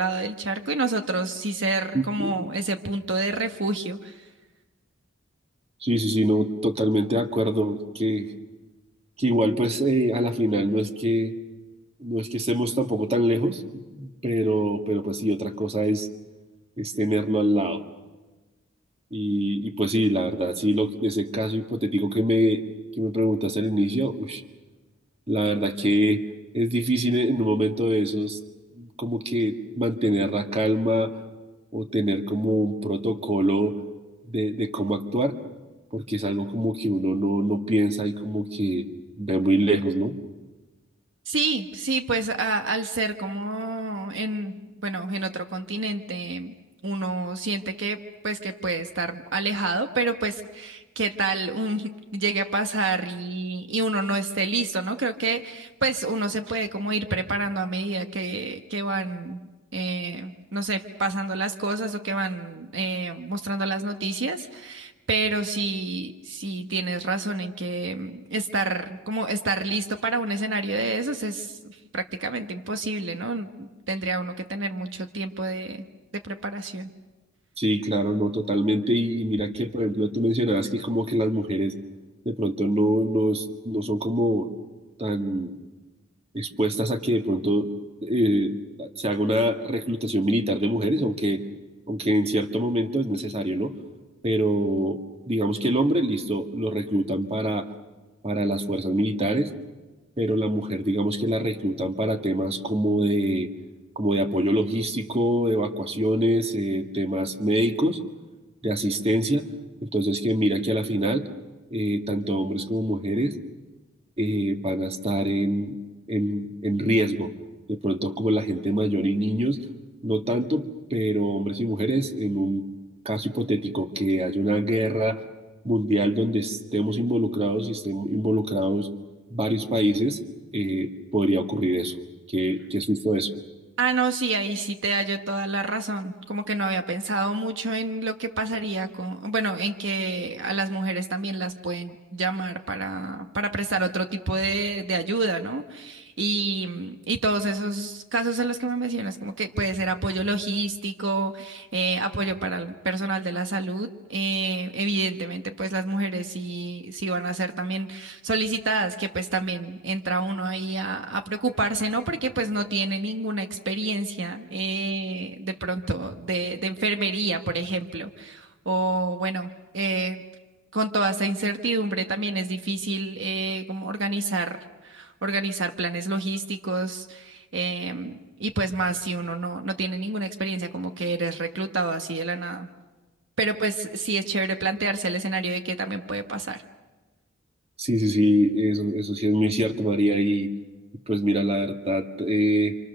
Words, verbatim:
lado del charco y nosotros sí ser como ese punto de refugio. Sí, sí, sí, no, totalmente de acuerdo que, que igual pues eh, a la final no es que no es que estemos tampoco tan lejos, pero, pero pues sí, otra cosa es, es tenerlo al lado. Y, y pues sí, la verdad, sí, lo, ese caso hipotético que me, que me preguntaste al inicio, ush, la verdad que es difícil en un momento de esos como que mantener la calma o tener como un protocolo de, de cómo actuar, porque es algo como que uno no, no piensa y como que ve muy lejos, ¿no? Sí, sí, pues a- al ser como en, bueno, en otro continente, uno siente que pues que puede estar alejado, pero pues qué tal un llegue a pasar y, y uno no esté listo, ¿no? Creo que pues uno se puede como ir preparando a medida que, que van, eh, no sé, pasando las cosas o que van eh, mostrando las noticias. Pero sí, sí tienes razón en que estar, como estar listo para un escenario de esos es prácticamente imposible, ¿no? Tendría uno que tener mucho tiempo de, de preparación. Sí, claro, no, totalmente. Y, y mira que, por ejemplo, tú mencionabas que como que las mujeres de pronto no, no, es- no son como tan expuestas a que de pronto eh, se haga una reclutación militar de mujeres, aunque, aunque en cierto momento es necesario, ¿no? Pero digamos que el hombre, listo, lo reclutan para, para las fuerzas militares, pero la mujer, digamos que la reclutan para temas como de, como de apoyo logístico, evacuaciones, eh, temas médicos, de asistencia. Entonces, que mira que a la final, eh, tanto hombres como mujeres eh, van a estar en, en, en riesgo. De pronto, como la gente mayor y niños, no tanto, pero hombres y mujeres, en un caso hipotético que haya una guerra mundial donde estemos involucrados y estén involucrados varios países, eh, podría ocurrir eso. ¿Qué, qué susto eso? Ah, no, sí, ahí sí te hallo toda la razón. Como que no había pensado mucho en lo que pasaría con, bueno, en que a las mujeres también las pueden llamar para, para prestar otro tipo de, de ayuda, ¿no? Y, y todos esos casos en los que me mencionas, como que puede ser apoyo logístico, eh, apoyo para el personal de la salud. Eh, evidentemente, pues las mujeres sí, sí van a ser también solicitadas, que pues también entra uno ahí a, a preocuparse, ¿no? Porque pues no tiene ninguna experiencia eh, de pronto de, de enfermería, por ejemplo. O bueno, eh, con toda esta incertidumbre también es difícil eh, como organizar, organizar planes logísticos. eh, y pues más si uno no, no tiene ninguna experiencia, como que eres reclutado así de la nada. Pero pues sí es chévere plantearse el escenario de que también puede pasar. Sí, sí, sí, eso, eso sí es muy cierto, María. Y y pues mira, la verdad, eh,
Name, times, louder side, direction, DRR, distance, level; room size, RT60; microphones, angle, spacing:
voice 1, 0.0-4.2 41.3-46.5 46.8-48.0 48.2-59.4 59.7-75.8 76.1-76.9 133.8-170.2 170.7-182.7 183.4-186.6, right 3 dB, 65° right, 7 dB, 1.2 m, -28 dB
voice 2, 1.9-2.5 5.8-8.3 9.2-11.3 12.0-13.6 13.9-16.1 16.8-17.8 19.1-22.6 23.0-24.4 25.3-26.2 26.5-28.4 28.8-31.1 31.7-33.7 34.3-35.4 35.9-38.9 39.2-40.1 77.6-81.7 82.3-84.5 85.0-85.6 86.3-87.7 88.0-88.5 88.8-91.4 91.9-93.7 94.2-95.0 95.3-97.7 98.2-99.5 100.2-103.5 104.0-108.0 108.6-109.5 109.8-111.2 111.7-113.3 114.2-115.8 116.1-117.3 117.7-119.6 120.0-120.6 120.9-122.6 123.1-125.2 125.6-128.9 129.3-130.2 130.5-132.0 132.3-133.3 187.8-190.5 191.1-192.8, right 1 dB, 30° right, 5 dB, 1.7 m, -24 dB
28.0 x 26.5 x 6.7 m, 1.2 s
head